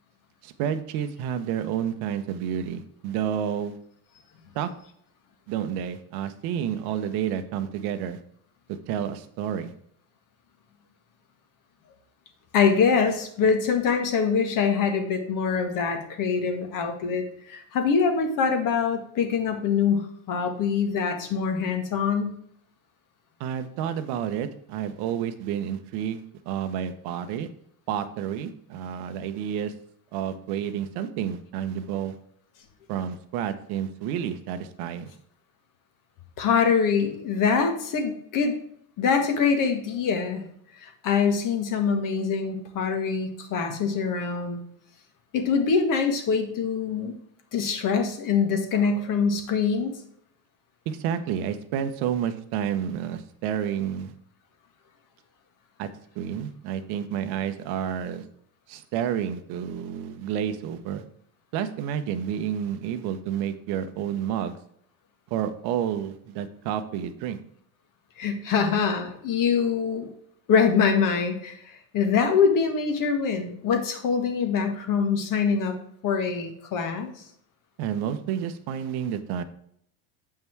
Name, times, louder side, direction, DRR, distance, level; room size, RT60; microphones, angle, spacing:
voice 1, 0.4-3.8 4.5-4.7 5.5-8.2 8.7-9.7 23.4-27.5 27.9-29.7 30.1-32.2 32.9-35.1 50.9-54.1 55.8-55.9 56.1-58.3 58.7-61.0 61.5-64.6 65.3-67.4 77.8-79.4, right 9 dB, 60° right, 10 dB, 1.1 m, -30 dB
voice 2, 12.5-22.3 36.4-38.5 39.0-40.4 40.8-44.6 45.3-47.2 47.5-49.9 68.2-70.1 70.5-75.8 76.0-77.1, left 6 dB, 45° left, 5 dB, 1.9 m, -24 dB
7.8 x 5.7 x 4.6 m, 0.68 s
supercardioid pair, 115°, 44 cm